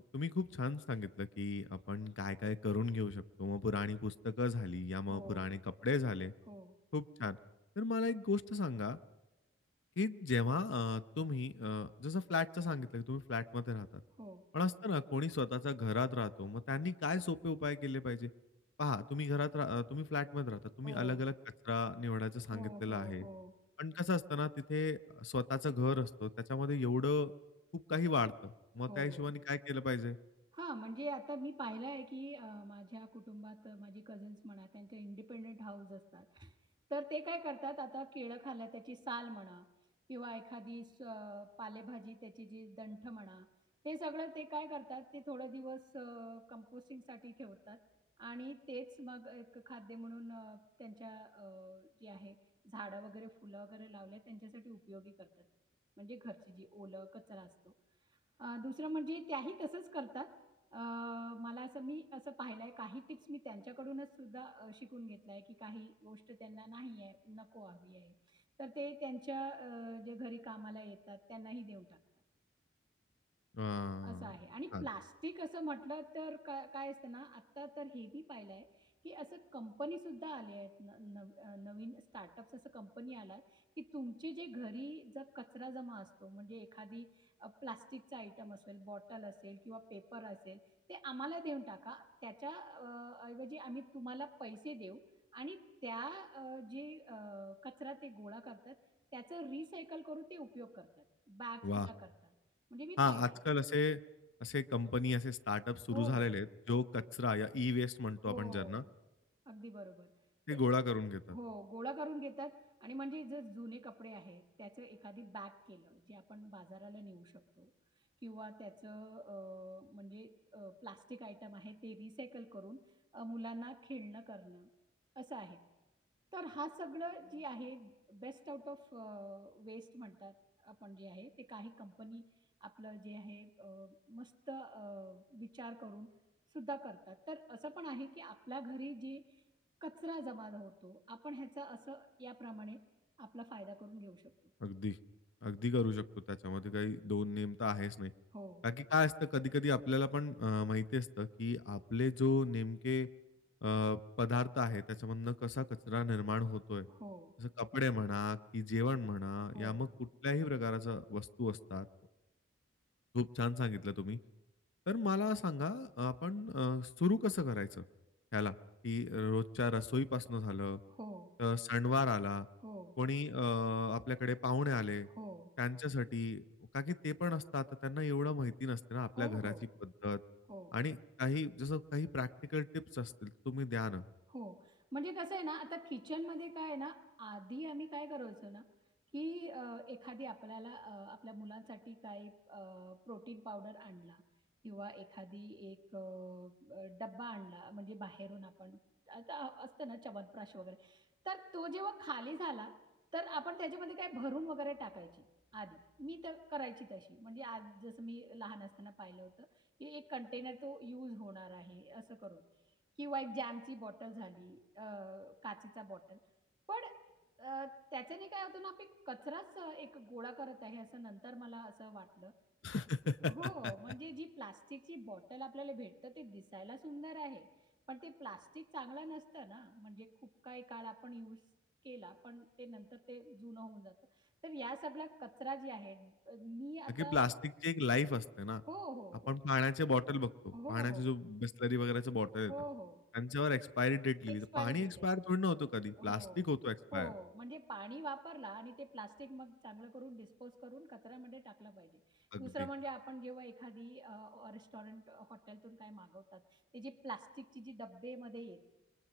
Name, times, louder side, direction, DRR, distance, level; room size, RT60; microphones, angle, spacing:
voice 1, 0.0-6.3 6.9-7.4 7.8-9.0 10.0-14.0 14.5-18.3 18.8-21.3 21.6-23.3 23.8-27.3 27.7-30.2 73.5-74.3 74.7-74.9 101.6-101.9 103.0-104.0 104.4-108.8 110.5-111.4 144.6-145.0 145.4-148.1 148.6-153.1 153.6-156.9 157.4-161.9 163.1-164.2 164.9-167.7 168.3-168.6 168.8-170.8 171.4-172.5 173.0-175.1 175.6-176.4 176.7-179.5 179.8-180.2 180.7-184.0 222.6-223.3 223.6-223.7 237.0-238.6 239.3-242.5 243.1-247.1 252.3-252.5, left 4 dB, 80° left, 14 dB, 0.8 m, -35 dB
voice 2, 5.1-5.5 6.5-6.8 14.2-14.5 20.8-21.2 22.5-23.6 28.9-29.3 30.5-36.5 36.9-39.7 40.1-43.5 43.8-47.8 48.2-52.4 52.6-55.5 56.0-57.7 58.4-60.4 60.7-72.0 74.0-90.6 90.9-95.0 95.3-98.8 99.1-102.3 102.7-103.4 105.9-106.4 108.2-108.9 109.5-110.2 110.5-110.6 111.3-117.7 118.2-124.7 125.1-125.6 126.3-130.4 130.6-132.3 132.6-136.1 136.5-139.2 139.8-142.9 143.2-144.3 148.3-148.6 156.9-157.3 159.5-159.9 170.9-171.4 172.6-173.0 175.2-175.6 179.2-179.7 180.5-180.8 184.3-188.7 189.1-194.2 194.6-198.8 199.1-202.8 203.1-205.3 205.5-209.5 209.8-212.4 213.0-216.2 216.7-217.0 217.4-222.3 223.2-227.5 227.9-231.4 231.8-234.0 234.4-237.2 238.7-239.4 240.5-241.1 242.5-243.0 244.3-245.1 246.0-246.4 246.9-258.6, right 1 dB, 25° right, 7 dB, 1.5 m, -46 dB
28.5 x 22.5 x 6.2 m, 1.0 s
head